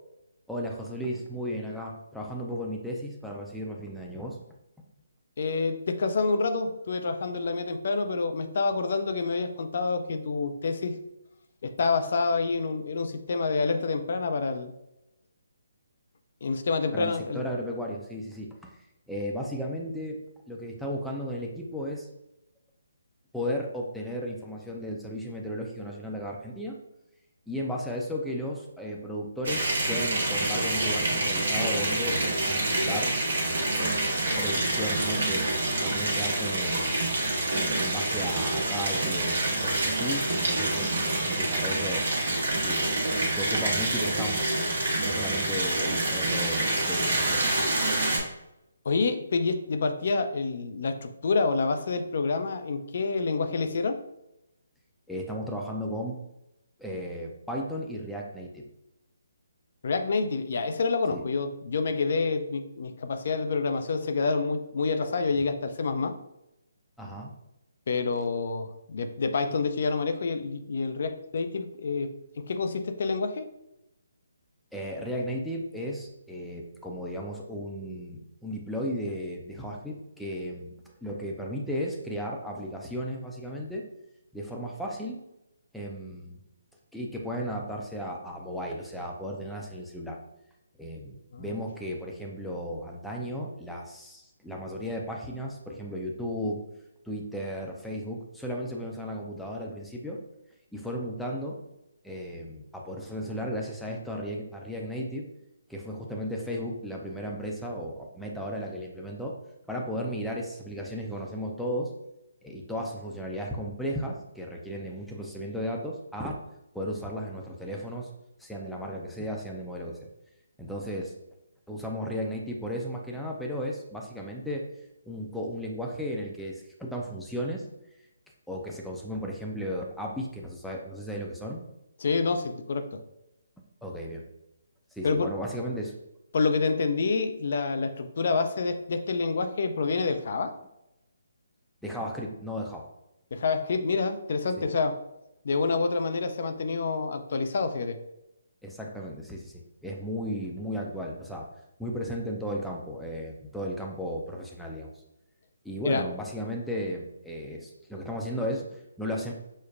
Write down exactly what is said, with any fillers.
Hola José Luis, muy bien acá, trabajando un poco en mi tesis para recibirme a fin de año. ¿Vos? Eh, descansando un rato, estuve trabajando en la mía temprano, pero me estaba acordando que me habías contado que tu tesis está basada ahí en un, en un sistema de alerta temprana para el, en un sistema Para el temprano. sector el- agropecuario, sí, sí, sí. Eh, básicamente lo que está buscando con el equipo es poder obtener información del Servicio Meteorológico Nacional de acá de Argentina y en base a eso que los eh, productores puedan contar con un lugar centralizado donde consultar eh, predicciones, ¿no? que también se hacen en, en base a acá que es un desarrollo que, que ocupa múltiples campos, no solamente el desarrollo de tecnología. Oye, pero y de partida, el- la estructura o la base del programa, ¿en qué lenguaje le hicieron? Eh, estamos trabajando con eh, Python y React Native. React Native, ya, ese no lo conozco. Sí. Yo, yo me quedé, mi- mis capacidades de programación se quedaron muy, muy atrasadas. Yo llegué hasta el C++, Ajá. pero de, de Python de hecho ya no manejo. ¿Y el, y el React Native, eh, en qué consiste este lenguaje? Eh, React Native es eh, como, digamos, un, un deploy de, de JavaScript que lo que permite es crear aplicaciones, básicamente, de forma fácil em, y que pueden adaptarse a, a mobile, o sea, a poder tenerlas en el celular. Em, vemos que, por ejemplo, antaño, las, la mayoría de páginas, por ejemplo, YouTube, Twitter, Facebook, solamente se podían usar en la computadora al principio y fueron mutando eh, a poder usar el celular gracias a esto, a React, a React Native, que fue justamente Facebook la primera empresa, o Meta ahora la que la implementó, para poder migrar esas aplicaciones que conocemos todos eh, y todas sus funcionalidades complejas que requieren de mucho procesamiento de datos a poder usarlas en nuestros teléfonos, sean de la marca que sea, sean del modelo que sea. Entonces, usamos React Native por eso más que nada, pero es básicamente un, co- un lenguaje en el que se ejecutan funciones o que se consumen, por ejemplo, A P Is, que no, se sabe- no sé si sabes lo que son. Sí, no, sí, correcto. Ok, bien. Sí, Pero sí, por, bueno, básicamente eso. por lo que te entendí, la, la estructura base de, de este lenguaje proviene del Java, De JavaScript, no de Java. de JavaScript. Mira, interesante. O Sí, sea, de una u otra manera se ha mantenido actualizado, fíjate. exactamente, sí, sí, sí. Es muy, muy actual, o sea, muy presente en todo el campo, eh, en todo el campo profesional, digamos. Y bueno, Mira, básicamente eh, es- lo que estamos haciendo es, no lo hacemos,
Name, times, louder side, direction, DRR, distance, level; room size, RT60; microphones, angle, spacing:
voice 1, 0.5-4.4 16.9-18.7 19.1-20.2 20.5-22.1 23.3-26.8 27.5-33.2 33.7-34.0 34.4-36.9 37.5-42.0 42.6-43.0 43.3-44.5 45.0-47.4 55.1-56.2 56.8-58.7 61.1-61.2 67.0-67.3 74.7-80.7 81.0-83.9 84.3-85.2 85.7-86.4 86.9-90.2 90.8-96.6 97.1-100.2 100.7-101.6 102.0-105.2 105.7-109.4 109.7-111.9 112.4-116.4 116.7-118.1 118.4-120.0 120.6-121.1 121.7-124.7 125.1-127.6 128.5-131.6 133.8-134.2 134.9-135.9 141.8-142.9 144.6-144.7 148.6-151.5 151.8-154.9 155.6-159.3, equal, ahead, -2 dB, 0.5 m, -35 dB
voice 2, 5.4-11.0 11.6-14.7 16.4-17.4 48.8-54.0 59.8-66.2 67.9-73.5 91.3-91.6 132.0-133.0 135.0-135.3 136.3-140.5 143.3-145.0 145.4-148.0 155.8-156.0, left 4 dB, 55° left, 8 dB, 0.4 m, -28 dB
sound 1, 29.4-48.2, right 2 dB, 60° right, 1.0 m, -27 dB
6.3 x 2.2 x 2.4 m, 0.87 s
figure-of-eight pair, 145°, 0 cm